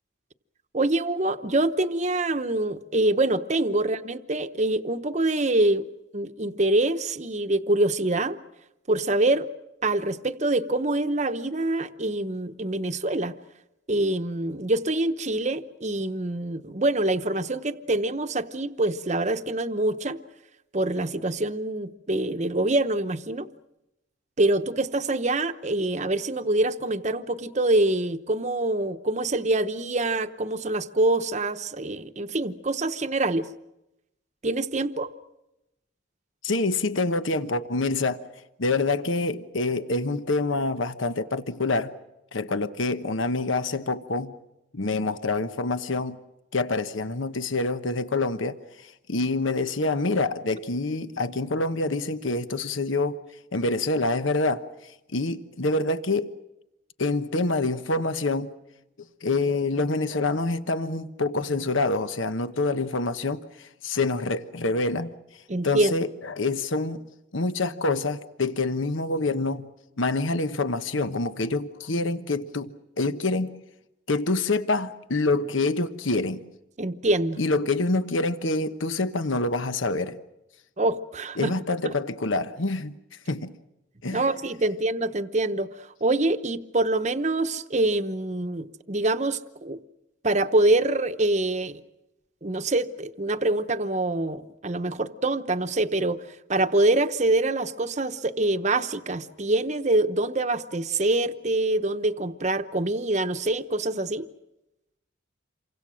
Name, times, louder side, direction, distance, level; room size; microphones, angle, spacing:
voice 1, 0.7-5.9 6.1-8.4 8.9-9.5 9.8-13.4 13.9-20.2 20.7-23.5 24.4-33.5 34.4-35.1 65.5-65.9 76.8-77.4 80.8-81.5 81.8-81.9 84.1-89.8 90.2-91.8 92.4-104.3, right 2 dB, 35° right, 0.9 m, -25 dB
voice 2, 36.4-38.2 38.6-41.9 42.3-44.3 44.7-46.2 46.5-48.6 48.8-53.2 53.5-54.6 55.1-56.3 57.0-58.5 59.2-65.1 65.6-67.0 67.3-69.7 70.0-73.5 74.1-76.4 77.4-80.2 81.4-83.0 83.3-83.5 84.0-84.2, left 3 dB, 80° left, 1.2 m, -26 dB
28.5 x 24.5 x 6.3 m
head